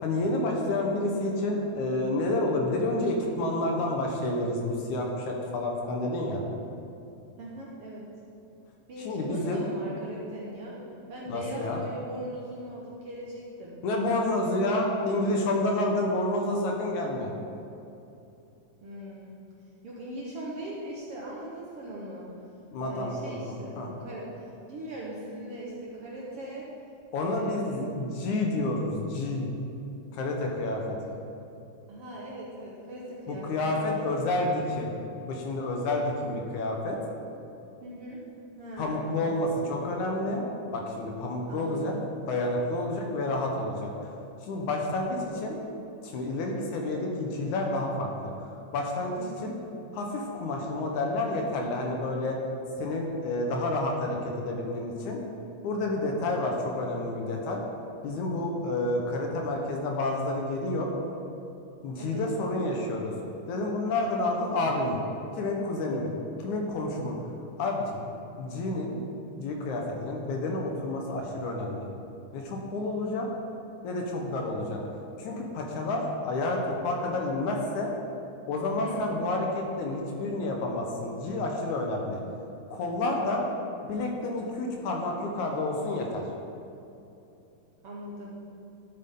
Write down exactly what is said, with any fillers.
Hani yeni başlayan birisi için e, neler olabilir? Önce ekipmanlardan başlayabiliriz. Bu siyah kuşak falan filan dedin ya. Aha, evet. Bir Şimdi bizim... bornozum var Kaliforniya. Ben Nasıl beyaz ya? tüylü bornozumu alıp gelecektim. Ne bornozu ya? İngiliz ondan aldığın bornoza sakın gelme. Hmm. Yok İngiliz Home değil de işte anladın sen onu. Ee, Madame şey bornozu. işte Ha. kara- bilmiyorum sizin de işte karate Ona biz e, G diyoruz. G. Karate kıyafeti. ha evet evet karate Bu kıyafet kıyafeti. özel dikim. Bu şimdi özel dikim bir kıyafet. Hı hı. Ha. Pamuklu olması çok önemli. Bak şimdi pamuklu olacak, dayanıklı olacak ve rahat olacak. Şimdi başlangıç için, şimdi ileri bir seviyedeki G'ler daha farklı. Başlangıç için hafif kumaşlı modeller yeterli. Hani böyle senin e, daha rahat hareket edebilmen için. Burada bir detay var, çok önemli bir detay. Bizim bu e, karate merkezine bazıları geliyor. G'de sorun yaşıyoruz. Dedim bunu nereden aldın? Abimin. Kimin? Kuzenimin. Kimin? Komşumun. Abiciğim, G'nin, G kıyafetinin bedene oturması aşırı önemli. Ne çok bol olacak ne de çok dar olacak. Çünkü paçalar ayağa topuğa kadar inmezse o zaman sen bu hareketlerin hiçbirini yapamazsın. G aşırı önemli. Kollar da bilekten iki üç parmak yukarıda olsun yeter. Anladım.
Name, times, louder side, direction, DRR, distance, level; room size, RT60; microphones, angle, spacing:
voice 1, 0.0-6.4 9.1-9.6 11.3-11.8 13.8-17.3 22.7-23.9 27.1-29.5 30.1-31.2 33.3-37.0 38.8-40.4 40.7-41.9 42.3-44.1 44.4-45.6 46.0-48.3 48.7-49.5 49.9-52.4 52.8-55.2 55.6-57.6 58.0-60.9 61.8-63.1 63.5-65.0 65.3-66.1 66.4-67.2 67.6-68.0 68.4-69.0 69.4-71.9 72.3-73.3 73.8-74.8 75.2-77.9 78.5-82.2 82.7-83.4 83.8-86.2, left 2 dB, 70° left, 0 dB, 2.4 m, -29 dB
voice 2, 7.4-8.0 8.9-10.8 11.1-13.8 18.8-19.4 19.8-22.3 22.8-24.3 24.7-26.7 27.1-27.9 31.9-34.0 34.7-34.8 37.8-38.2 38.6-39.6 41.5-42.0 49.2-49.5 62.0-62.2 78.8-79.1 87.8-88.3, right 1 dB, 60° right, -4 dB, 1.7 m, -40 dB
12.5 x 8.2 x 3.7 m, 2.7 s
omnidirectional pair, 3.7 m